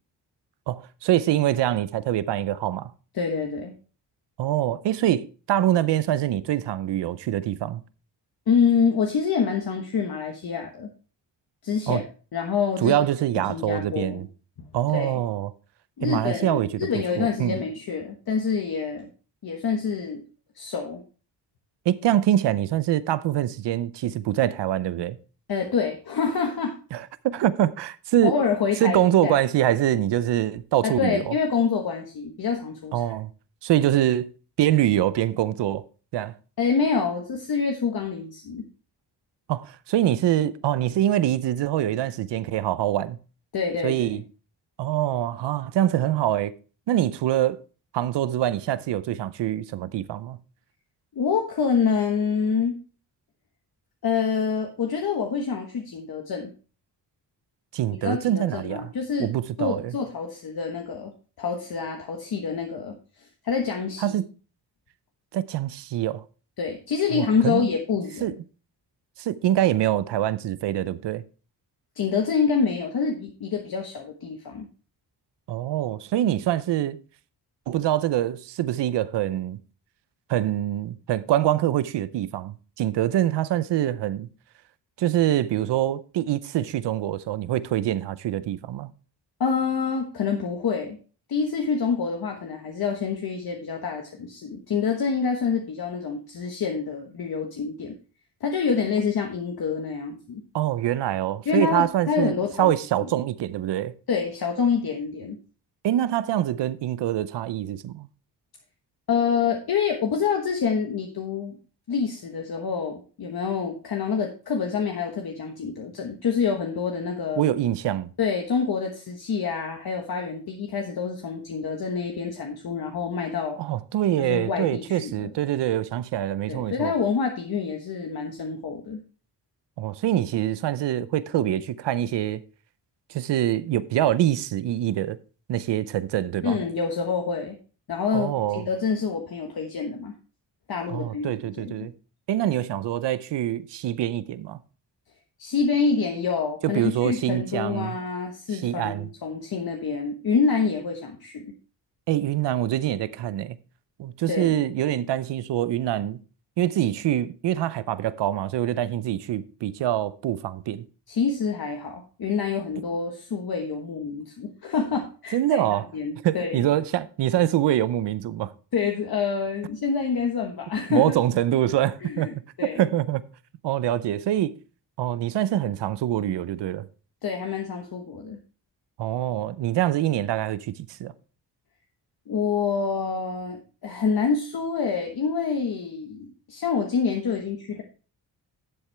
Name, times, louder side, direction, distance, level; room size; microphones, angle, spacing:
voice 1, 0.7-2.9 4.4-7.8 11.9-12.0 12.8-14.3 14.7-15.5 16.0-16.8 17.2-17.6 21.9-25.2 26.9-28.3 28.8-31.3 32.9-33.3 33.6-34.3 34.6-35.8 36.1-36.3 39.5-43.2 43.8-44.2 44.8-46.5 46.9-47.6 47.9-50.4 57.7-58.9 59.2-59.9 64.0-64.3 65.3-66.2 67.1-67.7 68.2-68.3 69.2-71.2 75.5-77.0 77.7-79.6 80.3-84.3 85.0-88.9 100.5-103.9 105.8-108.1 117.4-118.1 123.6-126.9 129.8-132.4 133.1-135.2 135.5-136.6 138.1-138.6 140.9-141.9 142.3-144.6 146.6-148.0 148.5-149.1 152.1-153.6 154.0-156.2 156.6-160.9 165.3-165.9 166.2-168.5 170.9-172.3 172.8-173.2 173.6-174.6 175.0-176.8 179.0-180.7 181.0-181.1, right 12 dB, 80° right, 0.7 m, -24 dB
voice 2, 3.1-3.7 8.5-10.9 11.6-12.0 12.3-12.9 13.5-14.2 14.6-14.7 14.9-15.1 16.0-19.1 19.4-20.2 20.5-21.0 25.5-26.7 28.2-29.4 30.8-33.1 36.6-38.6 43.5-44.1 51.1-52.8 54.0-56.5 58.0-59.3 59.6-61.1 61.4-62.9 63.4-64.2 66.6-68.3 72.0-74.7 89.4-91.0 91.3-97.9 98.4-100.4 101.4-102.7 104.1-105.4 109.1-111.6 111.9-117.4 118.2-123.6 124.2-125.3 126.5-129.0 136.4-137.6 137.9-140.1 140.7-141.9 145.4-151.5 154.3-154.5 161.1-166.6 168.7-171.1 172.0-172.8 177.2-178.4 182.3-187.8, left 5 dB, 60° left, 1.3 m, -26 dB
11.5 x 7.3 x 3.3 m
cardioid pair, 95°, 41 cm